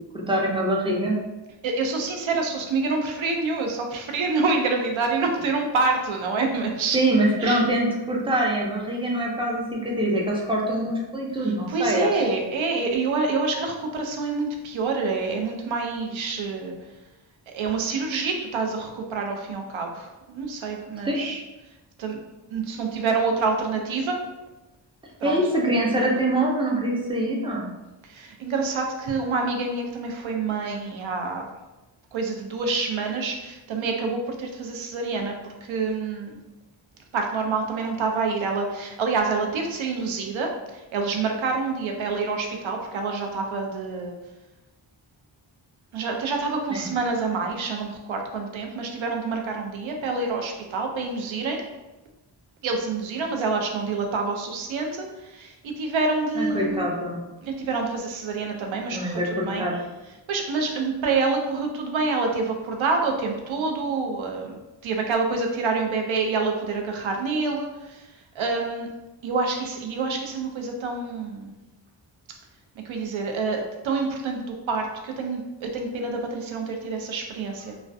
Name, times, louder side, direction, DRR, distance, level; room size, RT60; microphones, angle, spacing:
voice 1, 0.1-1.2 6.9-12.2 21.1-21.2 25.2-27.7 46.7-46.8 56.4-57.2 58.9-59.7, right 1 dB, 15° right, -2 dB, 0.4 m, -24 dB
voice 2, 1.6-7.0 7.4-7.6 11.4-16.8 17.5-21.4 22.0-22.2 22.5-24.2 25.2-25.4 28.0-31.5 32.1-36.4 37.1-44.1 45.9-51.6 52.6-56.9 57.4-59.6 60.3-68.0 68.4-68.9 69.2-71.5 72.8-77.8, right 4 dB, 90° right, 3 dB, 0.5 m, -27 dB
2.3 x 2.1 x 2.5 m, 1.0 s
wide cardioid pair, 130°, 46 cm